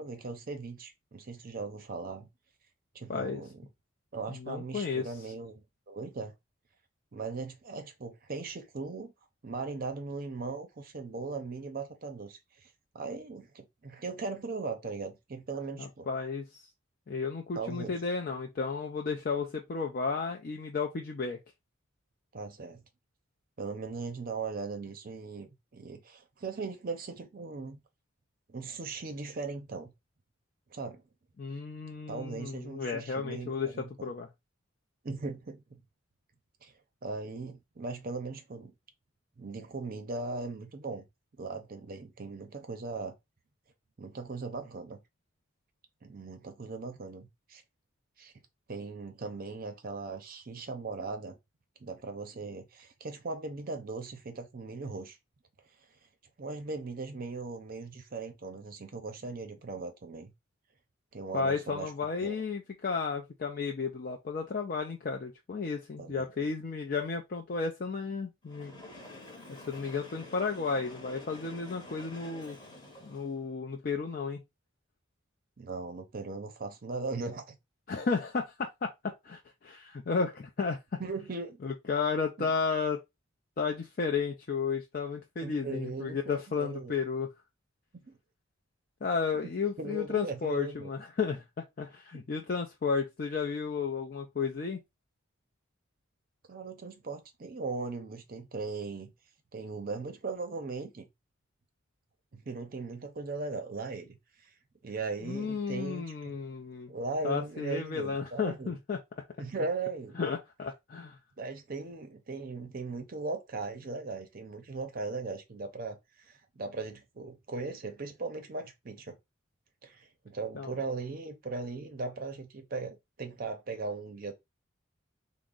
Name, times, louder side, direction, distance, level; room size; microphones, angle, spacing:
voice 1, 0.0-2.3 2.9-3.6 4.1-6.3 7.1-9.1 9.4-16.1 17.5-18.0 22.3-22.8 23.6-27.8 28.5-29.9 30.7-31.0 32.1-34.1 35.0-35.8 36.6-36.7 37.0-38.7 39.4-41.1 41.4-43.2 44.0-45.0 46.0-47.6 48.2-48.3 48.7-51.4 51.8-55.2 56.4-60.3 61.1-61.9 62.2-62.4 66.0-66.3 75.6-77.6 81.0-81.6 82.4-82.5 85.4-86.9 87.9-88.2 89.4-89.5 89.8-90.9 96.5-99.1 99.5-101.1 102.3-104.2 104.4-104.5 104.8-106.3 106.9-108.8 109.4-110.2 111.4-119.2 119.8-124.3, right 3 dB, 45° right, 0.5 m, -38 dB
voice 2, 3.1-3.4 4.3-5.3 15.8-16.6 17.1-21.4 31.4-33.7 34.0-34.3 61.3-68.7 69.7-72.6 73.0-74.4 77.9-81.0 81.6-83.0 83.6-87.3 89.0-94.8 105.2-106.9 107.2-109.0 110.2-111.2 120.5-120.7, left 5 dB, 45° left, 0.4 m, -33 dB
Train, 68.4-73.4, left 1 dB, 20° left, 0.8 m, -48 dB
3.5 x 2.0 x 3.7 m
head